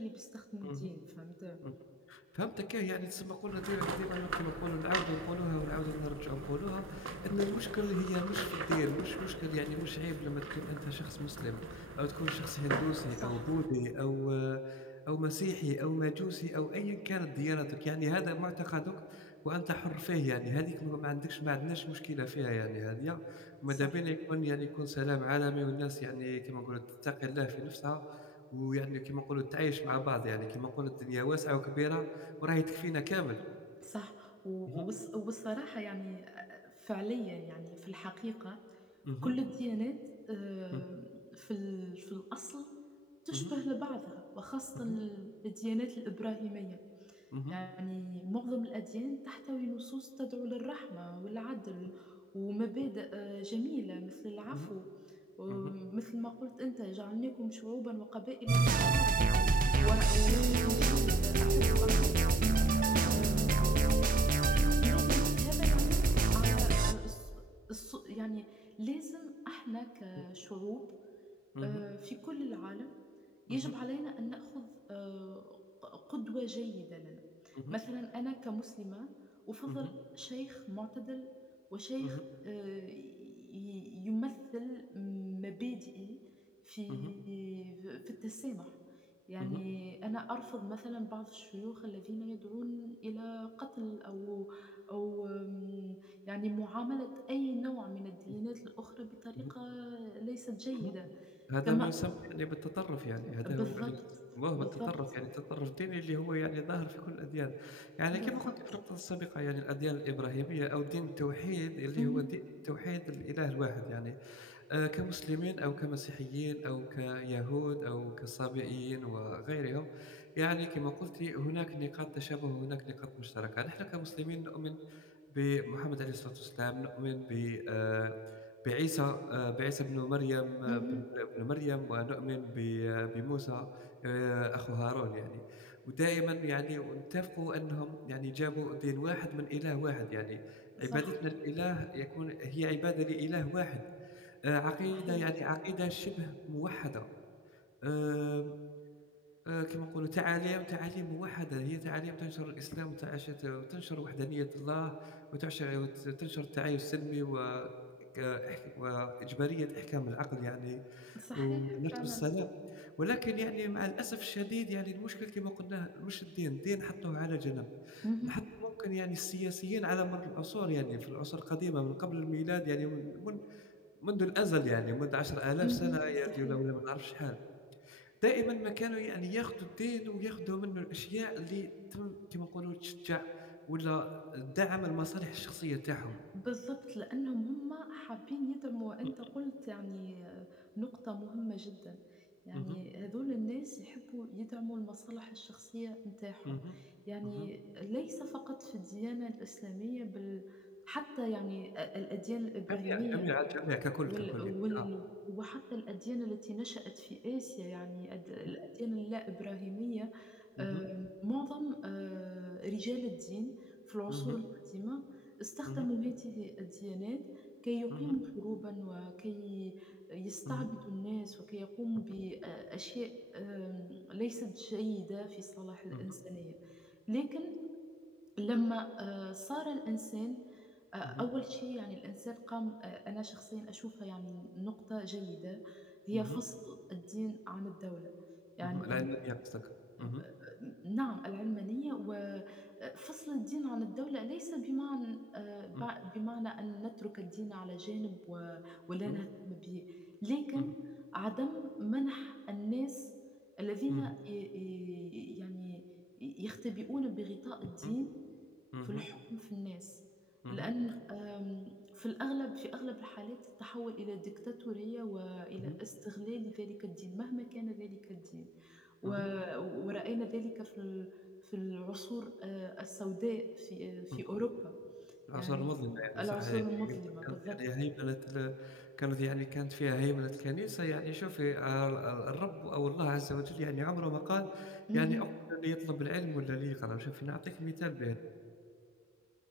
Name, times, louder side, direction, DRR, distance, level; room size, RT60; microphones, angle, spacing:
voice 1, 0.0-1.6 13.2-13.4 23.8-23.9 33.8-38.6 39.2-40.0 40.3-41.1 41.3-42.8 43.3-46.8 47.5-54.8 55.4-59.2 59.8-62.4 63.1-64.0 64.8-67.2 67.7-70.9 71.6-72.9 73.5-75.4 75.8-77.2 77.4-79.1 79.5-81.3 81.7-86.2 86.7-88.7 89.3-101.1 101.7-101.9 103.3-103.9 104.5-104.9 108.2-108.4 112.0-112.3 130.7-131.0 140.9-141.1 144.9-145.2 161.1-161.7 161.9-162.2 168.0-168.4 175.6-176.0 176.3-176.6 186.3-192.0 192.5-200.6 200.9-203.3 204.0-213.5 213.9-214.4 214.7-215.0 215.4-217.3 217.6-226.6 227.1-227.6 228.4-230.7 230.9-238.1 238.6-239.1 240.0-249.8 250.2-250.8 251.1-253.0 253.6-255.8 256.2-258.1 258.8-259.9 260.5-271.1 271.5-274.8 275.3-275.7 276.2-277.6 284.9-285.2, equal, 5° right, 4 dB, 2.3 m, -41 dB
voice 2, 2.1-33.4 34.7-34.8 39.0-39.3 40.7-40.8 43.3-43.5 44.9-45.0 47.3-47.6 51.8-51.9 54.5-54.7 55.5-55.7 59.7-60.0 63.0-63.3 71.5-71.8 73.5-73.7 77.5-77.8 79.7-79.9 82.0-82.2 86.9-87.2 89.4-89.6 99.3-99.5 100.7-100.9 101.5-103.9 104.3-112.4 112.7-128.1 128.6-133.7 134.0-147.0 147.8-148.5 149.5-157.7 158.1-173.6 174.0-177.4 177.8-186.2 189.0-189.1 192.5-192.8 196.4-196.7 197.2-197.5 202.7-204.9 208.4-208.5 210.6-210.8 214.1-214.4 215.6-215.9 217.9-218.1 220.4-220.7 225.9-226.0 231.0-231.2 236.1-236.4 238.6-239.3 240.0-240.2 245.7-245.8 249.1-249.2 250.6-250.7 253.9-254.0 257.8-257.9 258.7-259.1 260.4-260.7 265.6-265.8 269.0-269.3 274.1-274.2 275.3-288.1, left 2 dB, 75° left, 10 dB, 1.3 m, -37 dB
sound 1, 3.5-13.7, right 3 dB, 90° right, 1.6 m, -41 dB
sound 2, 58.5-66.9, right 3 dB, 45° right, 0.7 m, -27 dB
26.5 x 26.0 x 6.6 m, 2.3 s
head